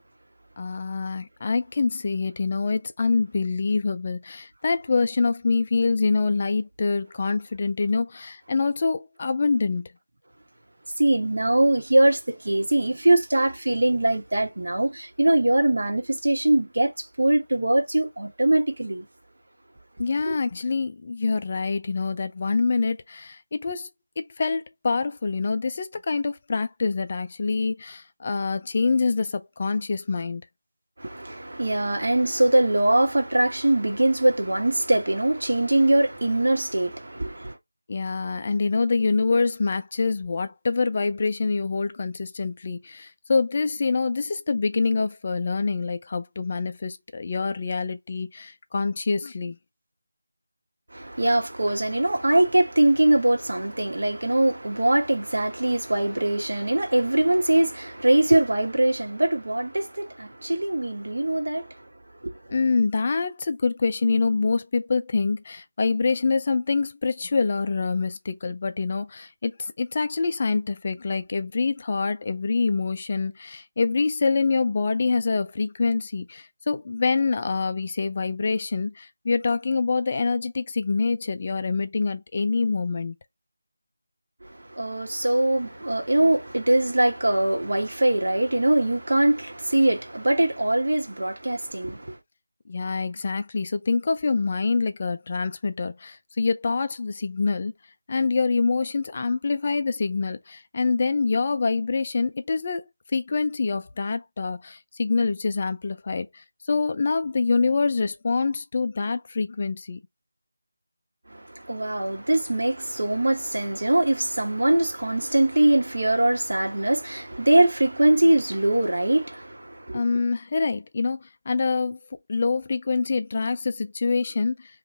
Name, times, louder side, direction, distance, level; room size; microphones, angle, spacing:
voice 1, 0.6-9.9 20.0-23.9 24.2-30.4 37.9-49.6 62.5-83.2 92.7-97.7 98.1-110.0 119.9-122.0 122.3-124.8, left 4 dB, 20° left, 0.3 m, -25 dB
voice 2, 11.0-19.1 20.2-20.4 31.0-37.6 50.9-61.9 62.2-62.4 84.4-92.2 111.3-120.1, right 1 dB, 65° right, 1.4 m, -22 dB
3.8 x 3.0 x 4.2 m
figure-of-eight pair, 180°, 0 cm